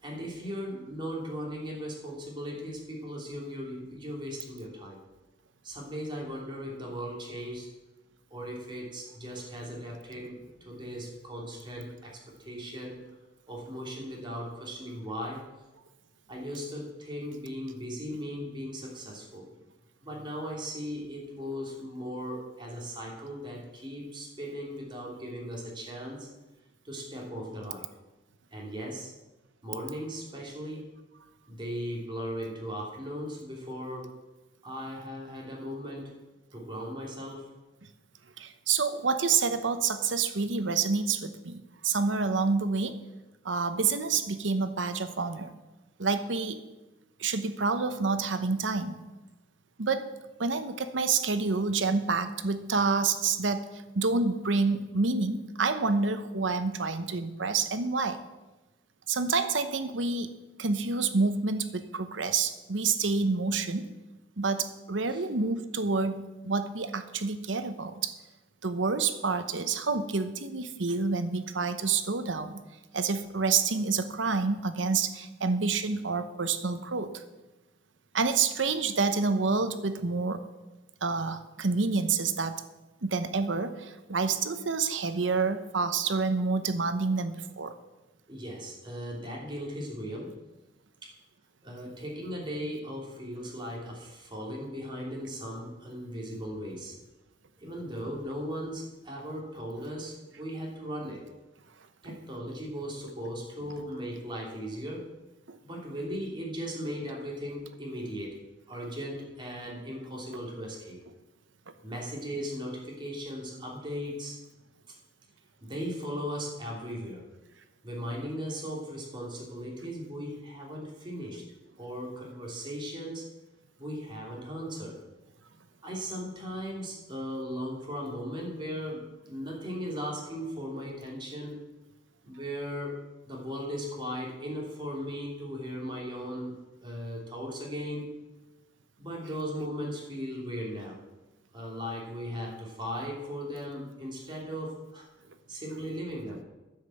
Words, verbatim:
And if you're not running in responsibilities, people assume you're, you're wasting your time. Some days I wonder if the world changed or if it's just has adapted to this constant expectation of motion without questioning why. I used to think being busy meant being successful, but now I see it was more as a cycle that keeps spinning without giving us a chance to step off the ride. And yes, mornings especially, they blur into afternoons before I have had a moment to ground myself. So, what you said about success really resonates with me. Somewhere along the way, uh, business became a badge of honor. Like we should be proud of not having time. But when I look at my schedule jam packed with tasks that don't bring meaning, I wonder who I am trying to impress and why. Sometimes I think we confuse movement with progress. We stay in motion, but rarely move toward what we actually care about. The worst part is how guilty we feel when we try to slow down, as if resting is a crime against ambition or personal growth. And it's strange that in a world with more uh, conveniences that than ever, life still feels heavier, faster, and more demanding than before. Yes, uh, that guilt is real. Uh, taking a day off feels like a falling behind in some invisible race, even though no one's ever told us we had to run it. Technology was supposed to make life easier, but really it just made everything immediate, urgent, and impossible to escape. Messages, notifications, updates, they follow us everywhere, reminding us of responsibilities we haven't finished or conversations we haven't answered. I sometimes uh, long for a moment where nothing is asking for my attention, where the world is quiet enough for me to hear my own uh, thoughts again. But those moments feel weird now, uh, like we have to fight for them instead of simply living them.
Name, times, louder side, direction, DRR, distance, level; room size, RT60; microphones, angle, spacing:
voice 1, 0.0-5.0 5.6-7.7 8.3-13.0 13.5-15.5 16.3-19.4 20.0-26.3 26.8-27.9 28.5-29.1 29.6-30.8 31.5-34.1 34.6-36.1 36.5-37.5 65.0-65.2 88.3-90.4 91.0-91.1 91.6-97.0 97.6-101.2 102.0-105.1 105.6-108.4 108.7-111.0 111.8-114.4 115.6-117.2 117.8-121.4 121.8-123.2 123.8-125.0 125.8-131.6 132.2-133.0 133.2-136.5 136.8-138.1 139.0-141.0 141.5-145.1 145.5-146.4, equal, 25° right, -2 dB, 3.1 m, -37 dB
voice 2, 38.4-43.0 43.4-45.5 46.0-46.6 47.2-49.0 49.8-50.1 50.4-53.7 53.9-58.2 59.1-60.3 60.6-63.9 64.4-68.1 68.6-72.6 72.9-77.2 78.1-80.4 81.0-82.6 83.0-87.7 102.1-102.2 105.5-105.6, right 4 dB, 80° right, 10 dB, 0.9 m, -28 dB
10.5 x 7.3 x 7.8 m, 1.1 s
head